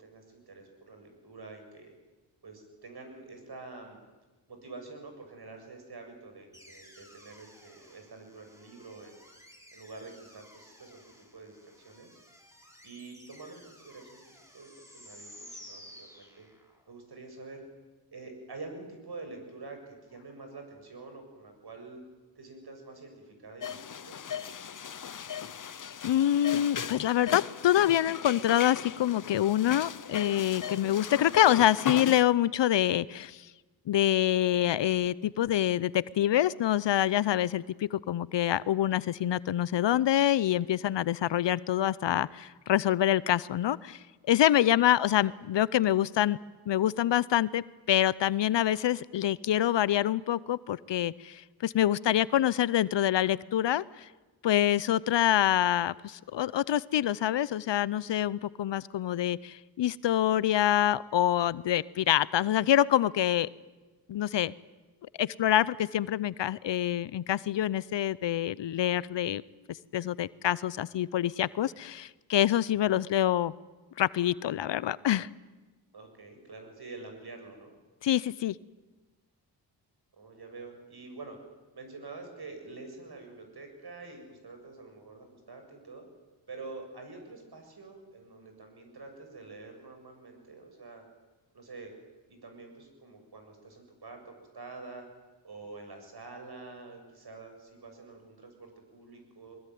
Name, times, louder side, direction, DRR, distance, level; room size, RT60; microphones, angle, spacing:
voice 1, 0.0-1.9 2.4-4.0 4.5-9.2 9.7-12.2 12.8-16.5 16.9-17.7 18.1-22.0 22.4-24.3 75.9-77.7 80.2-81.4 81.7-86.1 86.5-91.0 91.5-91.9 92.3-95.1 95.4-99.6, right 3 dB, 55° right, 5 dB, 7.3 m, -47 dB
sound 1, 6.5-16.8, equal, 5° right, 6.5 m, -54 dB
sound 2, 23.6-32.2, left 7 dB, 45° left, 0.9 m, -38 dB
voice 2, 26.0-33.5 33.9-44.0 44.3-46.4 46.7-54.1 54.4-63.5 64.1-64.5 65.2-69.4 69.9-73.5 74.0-75.3 78.0-78.5, left 11 dB, 65° left, 20 dB, 0.8 m, -26 dB
22.5 x 21.0 x 9.4 m, 1.2 s
cardioid pair, 55°, 46 cm